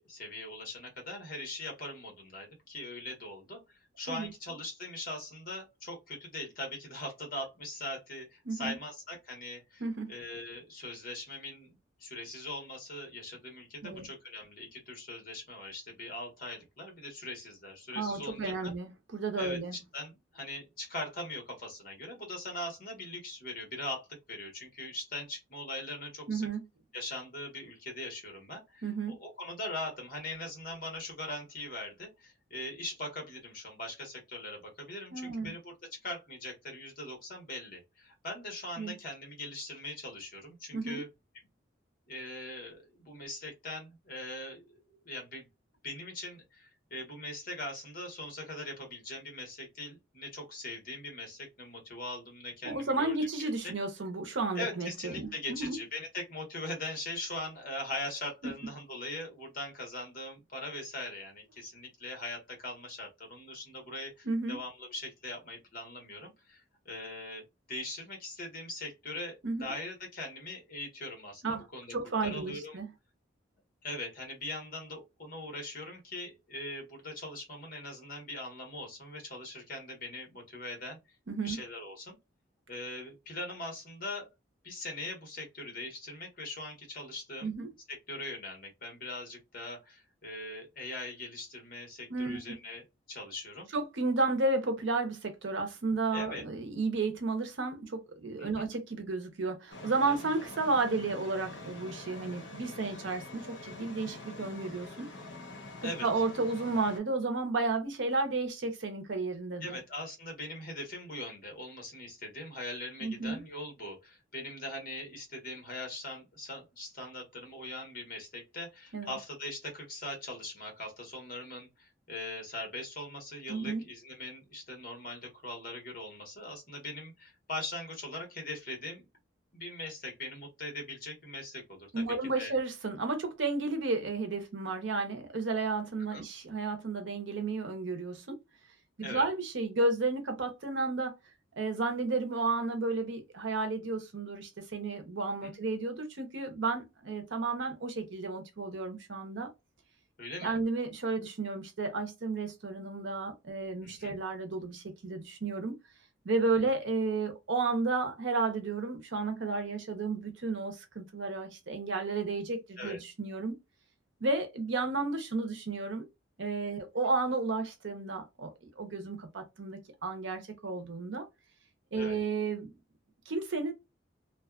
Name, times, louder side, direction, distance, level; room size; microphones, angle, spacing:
voice 1, 0.0-3.6 4.0-9.8 10.1-11.7 12.0-18.7 19.4-26.5 26.9-35.7 36.0-41.1 42.1-44.6 45.0-45.5 45.8-53.7 54.5-67.4 67.7-71.9 72.2-72.8 73.8-81.0 81.4-82.1 82.7-84.3 84.6-87.5 87.9-92.8 93.1-93.7 96.1-96.4 98.4-98.7 100.1-100.2 105.8-106.1 109.6-129.0 129.5-132.5 136.1-136.3 139.0-139.2 145.4-145.6 150.2-150.6 153.8-154.2 162.8-163.0 172.0-172.2, left 1 dB, 50° left, 1.2 m, -41 dB
voice 2, 8.5-8.8 9.8-10.1 13.8-14.1 17.9-19.8 26.3-26.6 28.8-29.2 35.1-35.5 38.8-38.9 40.7-41.0 52.6-55.8 64.2-64.6 69.4-69.7 71.4-71.6 71.9-72.9 81.3-81.6 87.4-87.7 92.1-92.4 93.7-105.1 105.8-109.8 113.0-113.4 118.9-119.2 123.5-123.8 131.9-138.4 139.0-141.1 141.6-149.5 150.4-155.7 156.2-163.5 164.2-166.1 166.4-171.3 171.9-172.7 173.3-173.7, right 3 dB, 75° right, 0.7 m, -32 dB
sound 1, 99.7-107.0, left 2 dB, 70° left, 0.8 m, -46 dB
2.5 x 2.3 x 2.4 m
head